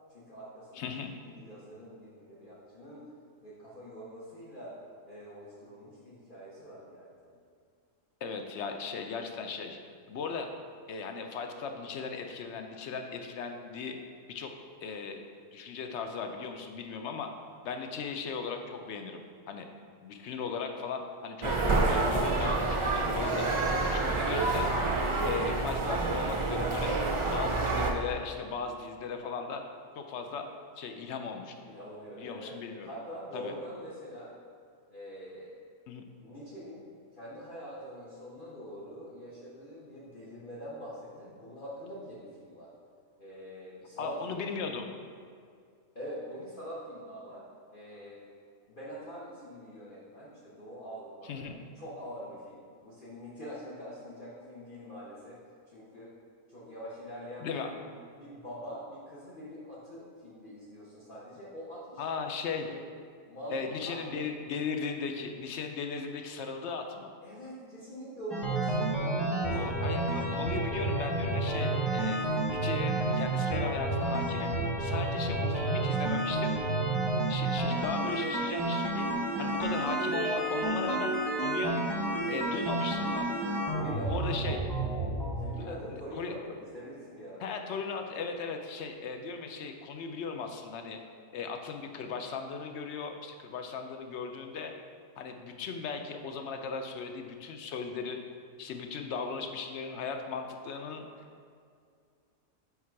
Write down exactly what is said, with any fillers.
Çünkü arkasında bir yazarın, bir edebiyatçının e, kafa yormasıyla e, oluşturulmuş bir hikayesi var yani. Evet ya şey gerçekten şey. Bu arada e, hani Fight Club Nietzsche'den etkilenen, Nietzsche'den etkilendiği birçok e, düşünce tarzı var biliyor musun bilmiyorum ama ben Nietzsche'yi şey olarak çok beğenirim. Hani düşünür olarak falan hani çok işte bazı dizilere falan da çok fazla şey ilham olmuş. Biliyor musun bilmiyorum. Hatta tabii. Mesela e, Nietzsche'nin kendi hayatının sonuna doğru yaşadığı bir delirmeden bahsedilir. Bunun hakkında bile bir film var. E, Aa, onu bilmiyordum. Evet, bu bir sanat filmi ama e, Benatar isimli bir yönetmen, işte Doğu Avrupa, çok ağır bir film. Bu senin ihtiyaçını karşılayacak bir film değil maalesef. Çünkü çok yavaş ilerleyen bir, bir baba, bir kızı ve bir atı filmde izliyorsun sadece. O at işte. Aa şey, e, Nietzsche'nin delirdiğindeki, Nietzsche'nin delirdiğindeki sarıldığı at mı? Evet, kesinlikle o. Hayır, yok, konuyu biliyorum ben diyorum şey, e, Nietzsche'nin kendisine ve hayatına hakim. Sadece şey, o filmi hiç izlememiştim. Şimdi şey, daha böyle şaşıracağım bir şey söyleyeyim. Hani bu kadar hakim olmak, olmama rağmen konuya e, duymamıştım ben. Orada şey, He, Torino at, evet evet şey e, diyorum ya şey konuyu biliyorum aslında hani e, atın bir kırbaçlandığını görüyor, işte kırbaçlandığını gördüğünde hani bütün belki o zamana kadar söylediği bütün sözlerin, işte bütün davranış biçimlerinin, hayat mantıklarının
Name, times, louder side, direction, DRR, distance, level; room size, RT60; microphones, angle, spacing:
voice 1, 0.1-0.9 1.2-3.0 3.4-4.7 5.0-7.4 31.6-32.6 32.8-34.3 34.9-35.6 36.2-36.8 37.1-42.7 43.2-44.5 45.9-47.4 47.7-48.2 48.7-51.5 51.7-55.4 55.7-56.1 56.5-57.9 58.2-62.2 62.6-62.9 63.2-64.3 67.2-69.6 83.7-84.2 85.4-87.5, equal, 45° left, -8 dB, 1.1 m, -44 dB
voice 2, 0.7-1.2 8.2-9.8 10.1-10.5 10.9-14.0 14.3-14.5 14.8-15.2 15.5-17.3 17.6-19.7 20.0-23.4 23.8-24.7 25.2-26.9 27.3-29.6 29.9-30.5 30.8-31.5 32.2-32.9 33.3-33.5 35.9-36.0 44.0-44.9 51.2-51.7 57.4-57.7 62.0-62.7 63.5-67.1 69.4-72.2 72.5-76.6 77.3-81.8 82.3-83.3 84.1-84.6 85.6-86.3 87.4-91.0 91.3-94.7 95.2-98.2 98.6-101.1, left 5 dB, 65° left, 5 dB, 0.8 m, -37 dB
sound 1, 21.4-27.9, right 3 dB, 45° right, 0.4 m, -28 dB
sound 2, 68.3-85.4, right 2 dB, ahead, 0.9 m, -30 dB
5.7 x 4.7 x 4.6 m, 2.2 s
omnidirectional pair, 1.4 m